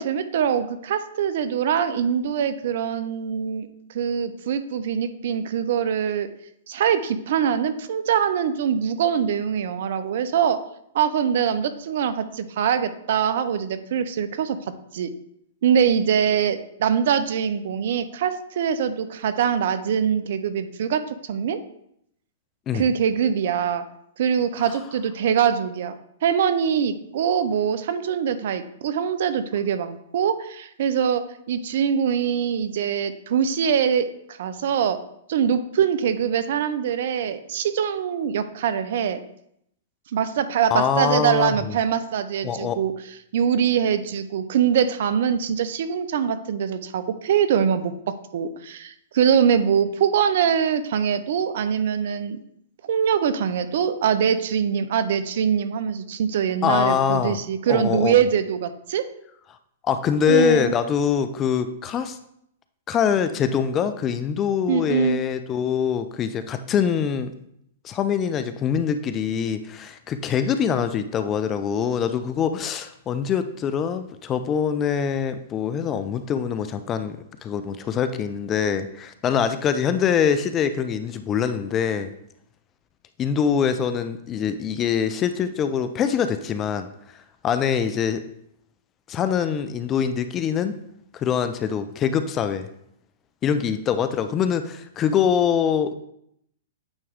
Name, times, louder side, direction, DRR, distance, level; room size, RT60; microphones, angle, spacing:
voice 1, 0.0-3.7 3.9-6.3 6.7-10.6 10.9-14.6 14.9-15.1 15.6-21.6 22.7-23.8 24.2-35.0 35.3-39.2 40.1-42.9 43.3-52.4 52.9-59.1 60.3-60.7 64.7-65.2, right 8 dB, 65° right, 12 dB, 0.5 m, -23 dB
voice 2, 40.7-41.6 42.4-42.8 56.6-57.4 57.7-58.1 59.9-62.2 62.9-67.3 67.8-77.2 77.4-82.1 83.2-86.9 87.4-88.2 89.1-90.8 91.1-92.7 93.4-95.9, left 7 dB, 25° left, 10 dB, 0.4 m, -24 dB
8.7 x 3.0 x 3.6 m, 0.73 s
hypercardioid pair, 120°, 0 cm